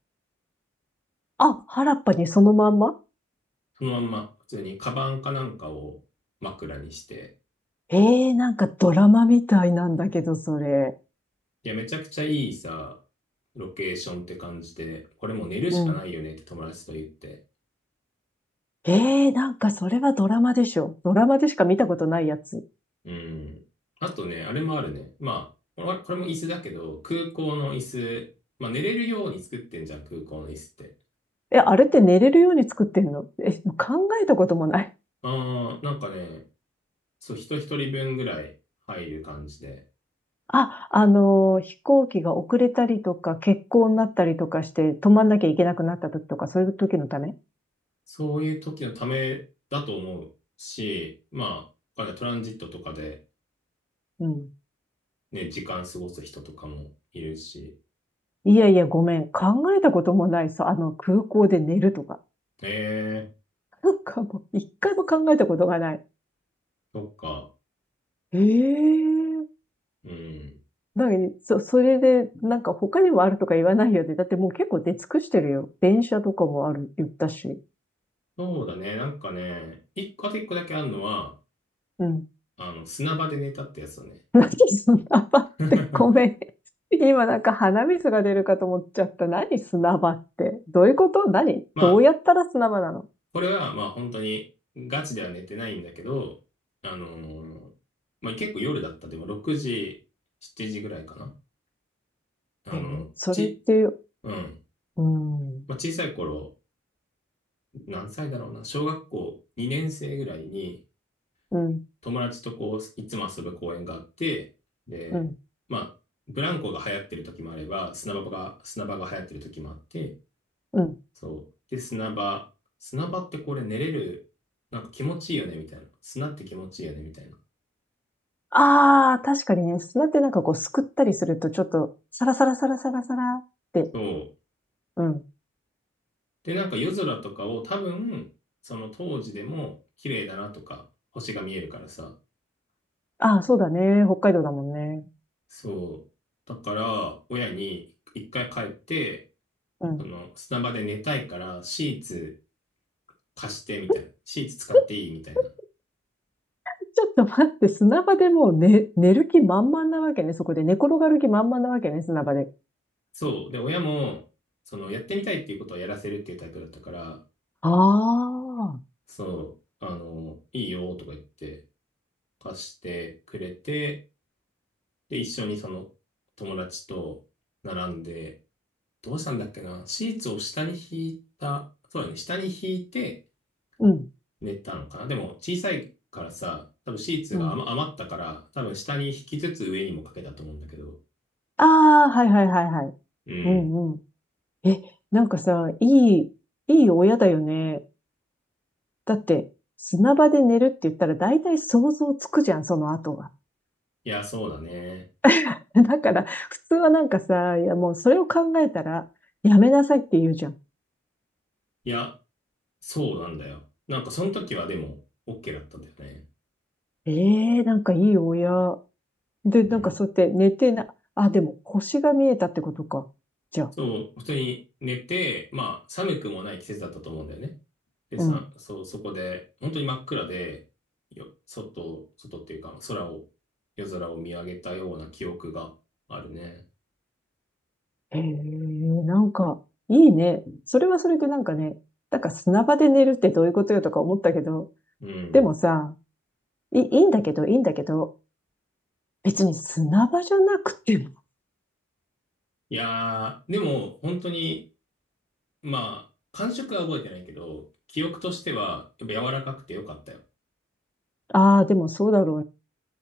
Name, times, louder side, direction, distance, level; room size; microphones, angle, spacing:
voice 1, 1.4-2.9 7.9-10.9 15.7-16.0 18.8-22.6 31.5-34.9 40.5-46.1 46.4-47.3 54.2-54.5 58.4-62.0 63.8-66.0 68.3-69.4 71.0-77.6 82.0-82.2 84.3-86.3 86.9-93.0 102.7-103.9 105.0-105.7 111.5-111.8 115.1-115.3 120.7-121.0 128.5-131.9 132.2-133.4 133.7-133.9 135.0-135.2 143.2-145.0 149.8-150.1 154.7-154.8 156.7-162.5 167.6-168.8 183.8-184.1 187.3-187.5 191.6-192.9 193.4-194.0 194.6-194.8 195.1-196.3 196.7-197.8 199.1-199.4 199.8-203.3 205.2-209.0 209.4-210.6 217.1-218.8 219.4-220.9 221.2-223.0 223.5-223.7 228.2-228.4 238.1-239.5 239.9-241.7 242.1-244.7 245.3-245.9 246.7-248.1 249.2-250.6 250.9-251.1 261.3-262.4, left 1 dB, 10° left, 0.5 m, -20 dB
voice 2, 3.8-6.0 6.4-7.3 11.6-13.0 13.6-17.4 23.0-23.6 24.0-25.5 25.8-28.3 28.6-30.9 35.2-36.4 37.2-38.5 38.9-39.8 48.1-49.4 49.7-50.3 50.6-51.6 52.0-53.2 55.3-56.9 57.1-57.7 62.6-63.2 66.9-67.5 70.0-70.5 78.4-81.3 82.6-84.2 85.6-86.0 91.8-92.0 93.3-94.4 94.8-96.3 96.8-97.7 98.2-100.0 100.6-101.3 102.7-103.1 103.3-103.5 104.2-104.6 105.7-106.5 107.7-110.8 112.0-114.5 114.9-115.2 115.7-115.9 116.3-120.1 121.2-121.4 121.7-122.4 122.8-124.2 124.7-127.3 133.9-134.2 136.4-138.3 138.6-140.8 141.1-142.1 145.5-146.0 146.5-147.8 148.3-149.2 150.0-152.3 153.4-153.9 154.3-155.4 163.2-164.2 164.7-167.2 169.1-169.5 169.8-171.6 172.4-174.0 175.1-175.8 176.4-177.2 177.6-178.3 179.0-181.1 181.4-181.6 181.9-183.1 184.4-185.8 186.1-190.9 193.3-193.6 204.1-205.0 211.8-212.1 212.8-213.6 213.9-215.0 215.3-216.2 219.7-219.9 223.8-227.5 228.1-228.4 228.7-230.6 231.2-233.2 233.8-235.7 236.1-236.6 245.0-245.4 252.7-254.6 255.6-256.0 256.3-257.6 257.9-260.2, left 1 dB, 30° left, 2.0 m, -31 dB
11.5 x 4.2 x 2.9 m
head